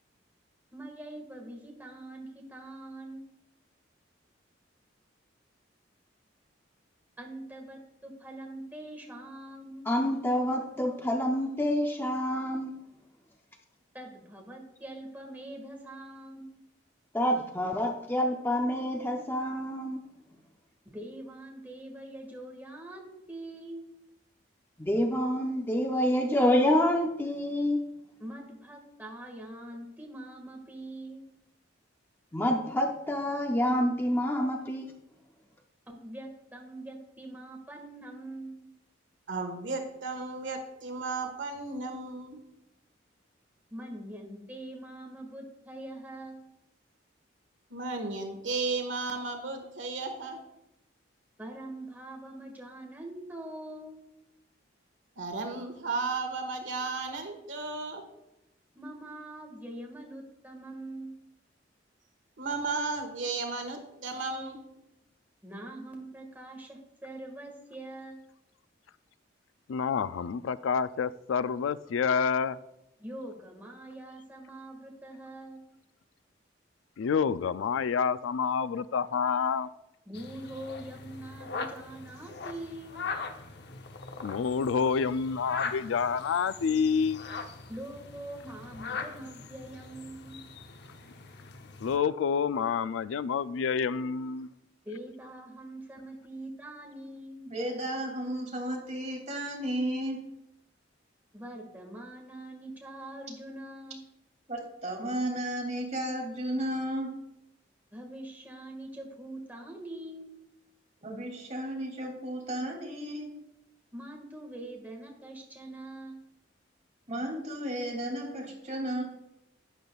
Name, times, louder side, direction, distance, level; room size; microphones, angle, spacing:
voice 1, 0.7-3.2 7.2-9.8 13.9-16.6 20.8-23.8 28.2-31.3 35.9-38.7 43.7-46.5 51.4-54.0 58.7-61.3 65.4-68.3 73.0-75.7 80.0-83.0 87.7-90.5 94.8-97.5 101.3-104.0 107.9-110.3 113.9-116.2, right 1 dB, 10° right, 1.8 m, -43 dB
voice 2, 9.9-12.7 17.1-20.0 24.8-27.9 32.3-34.9, left 1 dB, 10° left, 0.5 m, -27 dB
voice 3, 39.3-42.4 47.7-50.4 55.2-58.0 62.4-64.6, right 3 dB, 80° right, 1.6 m, -34 dB
voice 4, 69.7-72.6 77.0-79.7 84.2-87.2 91.8-94.5, left 6 dB, 90° left, 0.4 m, -28 dB
sound 1, 80.1-92.0, left 4 dB, 55° left, 0.8 m, -41 dB
voice 5, 97.4-100.2 104.5-107.2 111.0-113.3 117.1-119.0, right 1 dB, 35° right, 2.7 m, -33 dB
11.5 x 9.3 x 2.4 m
head